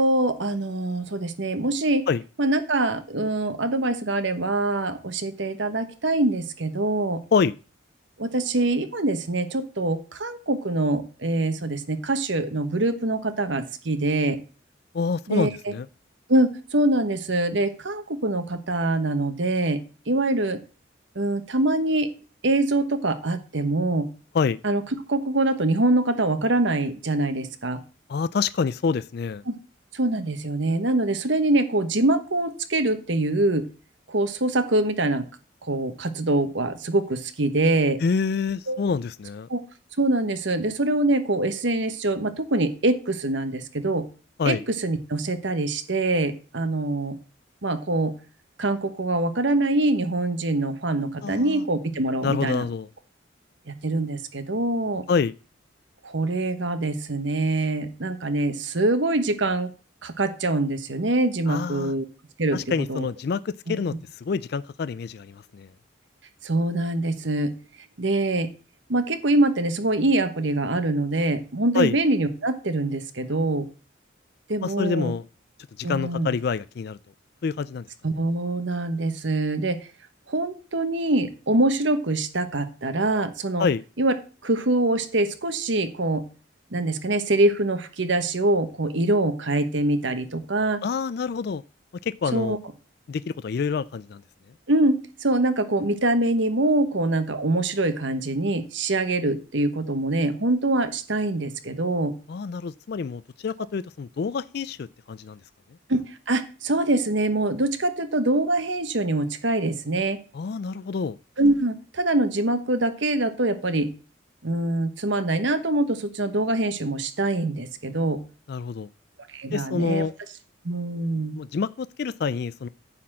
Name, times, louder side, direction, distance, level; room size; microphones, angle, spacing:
voice 1, 0.0-2.0 2.4-7.2 8.2-14.4 15.3-15.5 16.3-20.6 21.1-22.1 22.4-24.1 24.6-24.8 25.1-27.8 29.5-29.6 29.9-33.7 34.1-35.3 35.6-38.0 38.7-38.8 39.5-39.6 40.0-44.1 44.4-44.6 44.8-47.2 47.6-48.1 48.6-52.6 53.7-55.0 56.0-59.7 60.0-62.0 62.4-62.6 62.9-63.1 63.7-63.8 66.4-67.5 68.0-68.5 68.9-73.6 74.5-75.1 75.8-76.3 78.0-79.8 80.3-83.7 84.0-84.1 84.4-86.2 86.7-90.8 92.3-92.6 94.7-102.1 105.9-110.2 111.4-113.9 114.4-118.2 119.3-120.1 120.6-121.4, right 2 dB, 70° right, 1.2 m, -24 dB
voice 2, 14.9-15.9 24.3-24.6 28.1-29.4 38.0-39.5 44.4-44.6 51.2-51.6 52.2-52.9 55.1-55.3 61.5-61.9 62.5-65.7 71.7-72.0 74.6-75.2 75.8-77.0 77.4-77.9 83.6-83.8 90.8-91.6 92.0-92.6 93.1-94.2 102.3-105.4 110.3-111.2 118.5-118.9 119.5-120.1 121.4-122.7, left 5 dB, 55° left, 0.3 m, -27 dB
9.9 x 4.2 x 7.5 m
head